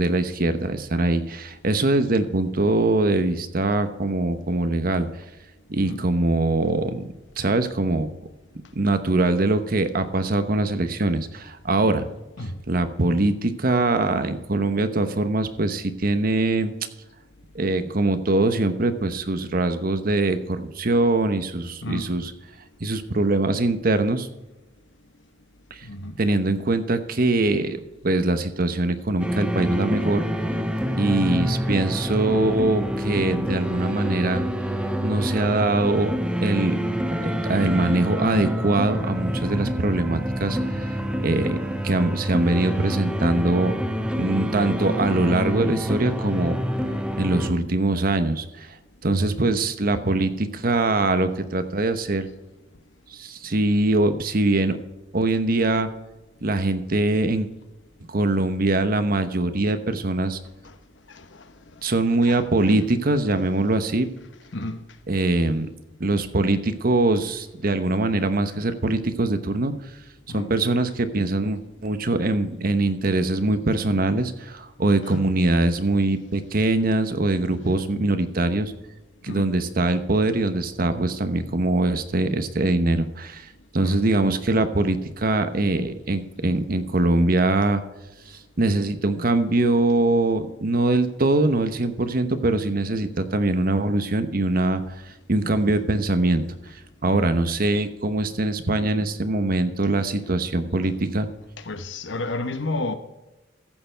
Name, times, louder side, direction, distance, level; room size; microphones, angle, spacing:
voice 1, 0.0-5.1 5.7-7.0 7.4-8.1 8.7-12.1 12.7-16.7 17.5-22.3 22.8-24.3 25.7-25.9 26.2-30.2 31.0-34.4 35.0-36.1 36.4-36.8 37.2-40.9 41.2-41.6 41.8-43.7 44.2-46.6 47.2-48.7 49.0-52.3 53.1-54.8 55.1-55.9 56.4-57.5 58.1-60.4 61.8-64.1 65.1-65.7 66.0-69.7 70.3-78.7 79.2-83.5 83.7-87.8 88.6-94.9 95.3-96.5 97.0-101.3, right 2 dB, 55° right, 1.0 m, -22 dB
voice 2, 25.8-26.1 49.1-49.4 62.2-62.4 64.5-64.8 70.3-70.5 75.0-75.2 79.3-79.5 83.8-84.0 97.0-97.3 101.6-102.9, left 2 dB, 90° left, 1.0 m, -31 dB
sound 1, 29.2-47.5, equal, 5° right, 0.8 m, -27 dB
14.5 x 6.8 x 4.5 m
head